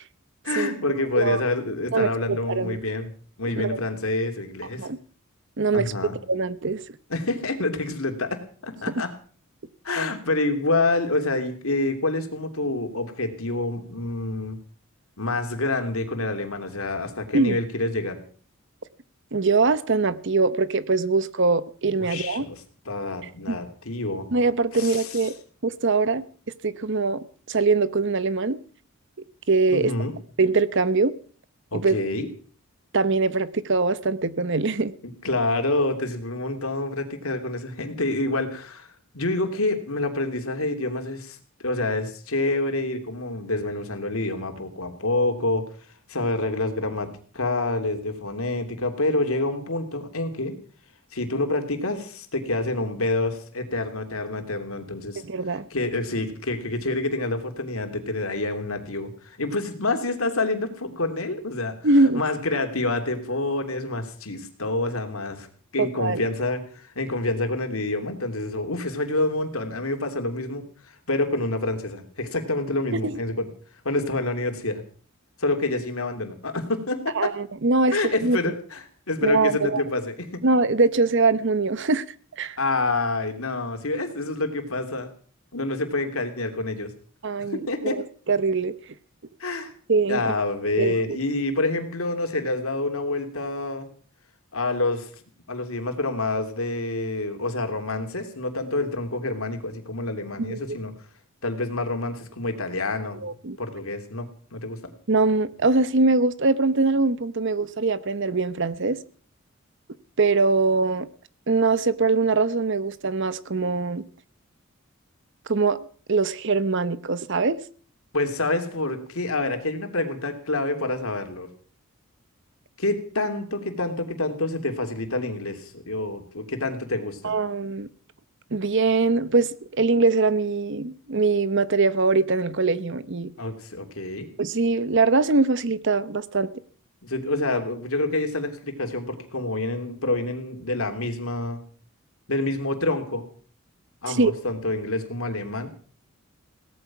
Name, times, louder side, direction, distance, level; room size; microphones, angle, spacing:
voice 1, 0.4-4.9 5.7-6.2 7.1-9.1 9.8-14.6 15.2-18.2 22.0-22.6 22.8-24.3 24.7-25.3 29.7-30.1 31.7-32.3 35.0-38.9 39.1-45.7 46.1-50.6 51.1-55.2 55.7-61.8 62.1-65.5 65.7-73.5 73.8-74.8 75.4-77.3 77.9-80.4 82.6-85.1 85.5-86.9 87.5-88.0 89.4-89.7 90.1-93.9 94.5-95.1 95.5-100.9 101.4-103.2 103.6-104.9 118.1-121.5 122.8-127.3 133.4-134.3 137.0-141.6 142.3-143.2 144.0-145.7, left 2 dB, 75° left, 3.1 m, -27 dB
voice 2, 1.9-2.8 3.6-3.8 4.8-5.0 5.6-5.9 6.3-6.8 17.3-17.6 19.3-22.5 23.5-23.6 24.3-25.3 25.6-26.2 26.6-28.6 29.2-29.9 30.4-31.1 31.7-32.0 32.9-34.9 55.3-55.7 61.8-62.2 65.8-66.2 73.0-73.1 77.1-78.0 78.2-78.5 79.2-79.8 80.4-82.0 82.4-82.6 87.2-88.0 88.3-88.7 89.9-90.2 90.8-91.0 100.4-100.6 103.2-103.6 105.1-109.0 110.2-111.1 111.5-114.1 115.5-115.8 116.1-117.6 127.2-127.9 128.5-133.3 134.4-136.5 144.1-144.3, right 3 dB, 55° right, 0.9 m, -22 dB
17.5 x 13.0 x 6.0 m
head